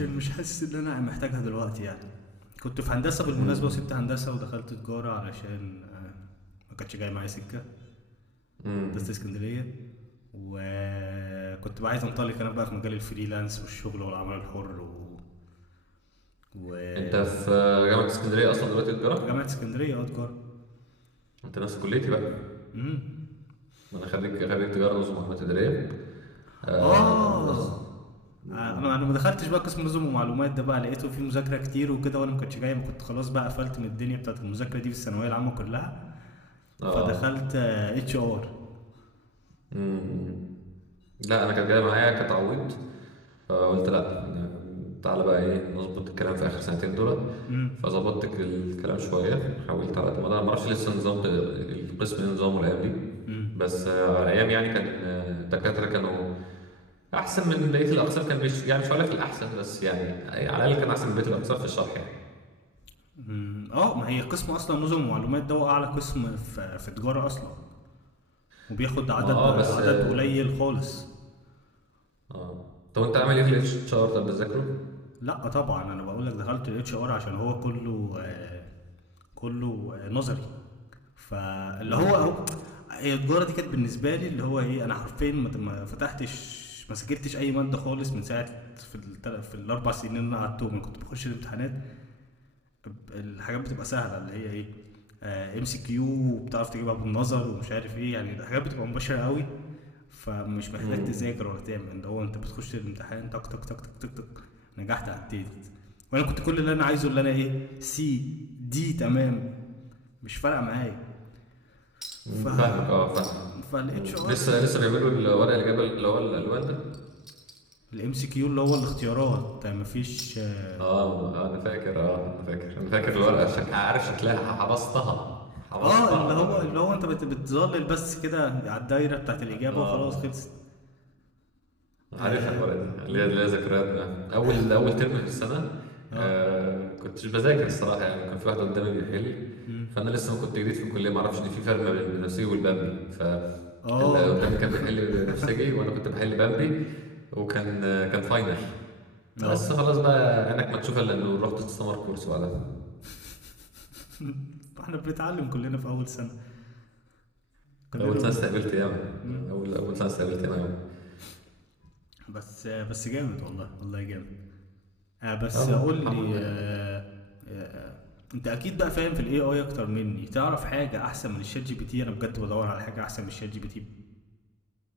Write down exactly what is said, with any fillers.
مش حاسس ان انا محتاجها دلوقتي يعني. كنت في هندسه بالمناسبه وسبت هندسه ودخلت تجاره علشان ما كانتش جاي معايا سكه هندسه اسكندريه، وكنت بقى عايز انطلق انا بقى في مجال الفريلانس والشغل والعمل الحر و... و... انت في جامعه اسكندريه اصلا دلوقتي تجاره؟ جامعه اسكندريه اه تجاره. انت نفس كليتي بقى. امم انا خريج خريج تجاره نظم معلومات اداريه. اه انا انا ما دخلتش بقى قسم نظم ومعلومات ده، بقى لقيته فيه مذاكره كتير وكده وانا ما كنتش جاي، ما كنت خلاص بقى قفلت من الدنيا بتاعت المذاكره دي في الثانويه العامه كلها. آه. فدخلت اتش ار. امم لا انا كانت جايه معايا كتعويض، فقلت لا تعالى بقى ايه نظبط الكلام في اخر سنتين دول. فظبطت الكلام شويه، حاولت على قد ما اقدر. ما اعرفش لسه نظام القسم ايه نظامه الايام دي، بس على ايام يعني كان الدكاتره كانوا احسن من بقيه الاقسام. كان مش يعني مش هقول لك الاحسن، بس يعني على الاقل كان احسن من بقيه الاقسام في الشرح يعني. اه ما هي قسم اصلا نظم ومعلومات ده اعلى قسم في في تجاره اصلا، وبياخد عدد آه عدد قليل خالص. اه طب انت عامل ايه في الاتش ار؟ طب بتذاكره؟ لا طبعا انا بقول لك دخلت الاتش ار عشان هو كله آه كله آه نظري. فاللي هو هي التجاره دي كانت بالنسبه لي اللي هو ايه، انا حرفيا ما فتحتش ما سجلتش اي ماده خالص من ساعه في في الاربع سنين اللي انا قعدتهم. كنت بخش الامتحانات الحاجات بتبقى سهله اللي هي ايه ام سي كيو وبتعرف تجيبها بالنظر ومش عارف ايه، يعني الحاجات بتبقى مباشره قوي، فمش محتاج تذاكر ولا تعمل. اللي هو انت بتخش الامتحان تك تك تك تك تك نجحت عديت. وانا كنت كل اللي انا عايزه اللي انا ايه سي دي تمام، مش فارقه معايا. فاهمك اه فاهم. فالاتش ار لسه لسه بيعملوا الورقه اللي جابه اللي هو الالوان ده، الام سي كيو اللي هو الاختيارات. مفيش اه انا فاكر اه انا فاكر انا فاكر الورقه عشان عارف شكلها حفظتها اه اللي هو اللي هو انت بتظلل بس كده على الدايره بتاعت الاجابه وخلاص خلصت. عارف الورقه دي اللي هي ذكريات اول اول ترم في السنه. آه كنتش بذاكر الصراحه يعني، كان في واحد قدامي بيحل، فانا لسه ما كنت جديد في الكليه، ما اعرفش ان في فرق بين البنفسجي والبامبي. ف اللي قدامي كان بيحل بنفسجي وانا كنت بحل بامبي، وكان كان فاينل. بس خلاص بقى انك ما تشوف الا انه رحت السمر كورس بعدها. احنا بنتعلم كلنا في اول سنه. اول سنه استقبلت ياما اول اول سنه استقبلت ياما بس بس جامد والله والله جامد. آه بس قول لي آه آه انت اكيد بقى فاهم في الاي اي اكتر مني، تعرف حاجه احسن من الشات جي بي تي؟ انا بجد بدور على حاجه احسن من الشات جي بي تي.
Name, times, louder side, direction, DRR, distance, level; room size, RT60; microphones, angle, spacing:
voice 1, 0.0-2.0 2.6-6.1 6.9-7.6 9.1-9.7 10.3-15.2 16.5-17.3 19.2-20.3 22.7-23.0 26.5-27.8 28.5-35.9 36.2-36.3 36.9-38.4 47.5-47.7 53.3-53.5 63.2-67.5 68.7-71.0 75.2-78.7 79.4-80.4 81.2-82.4 82.6-88.4 88.8-90.8 91.1-91.7 92.8-94.6 95.2-99.4 100.1-103.4 103.7-103.8 104.0-104.1 104.4-104.5 104.8-105.5 106.1-107.5 107.8-108.2 108.6-109.4 110.2-111.0 112.4-112.9 113.5-114.7 117.9-120.9 123.0-123.1 125.8-130.4 132.2-132.6 133.1-133.4 134.4-134.6 136.1-136.3 139.7-139.9 143.8-145.5 149.4-149.6 153.0-154.3 154.8-156.3 157.7-158.4 159.2-159.4 161.2-161.4 162.3-164.2 165.2-167.0 167.5-167.9 168.3-173.8, left 2 dB, 55° left, 5 dB, 2.2 m, -29 dB
voice 2, 8.6-9.0 17.0-19.2 21.5-22.3 23.9-25.8 26.6-27.5 28.4-28.8 36.8-37.1 39.7-40.4 41.2-42.6 43.5-47.5 47.8-52.9 53.5-56.3 57.1-62.1 68.6-68.7 69.2-70.2 72.3-72.5 72.9-74.7 81.8-82.1 100.8-101.1 112.3-113.4 113.9-116.8 120.8-125.2 125.6-126.6 129.7-130.1 132.1-135.6 136.1-139.4 139.9-142.9 143.2-143.4 144.0-148.7 149.4-152.6 157.9-160.7 165.5-165.8 166.1-166.4, right 2 dB, 85° right, 4 dB, 3.9 m, -26 dB
Chink clink, 112.0-112.4 112.7-112.8 113.1-113.6 113.9-115.6 115.9-116.1 116.6-118.0 118.7-119.8 120.1-121.0 122.1-122.2, right 1 dB, 5° right, 3.0 m, -44 dB
29.5 x 20.0 x 7.8 m, 1.4 s
head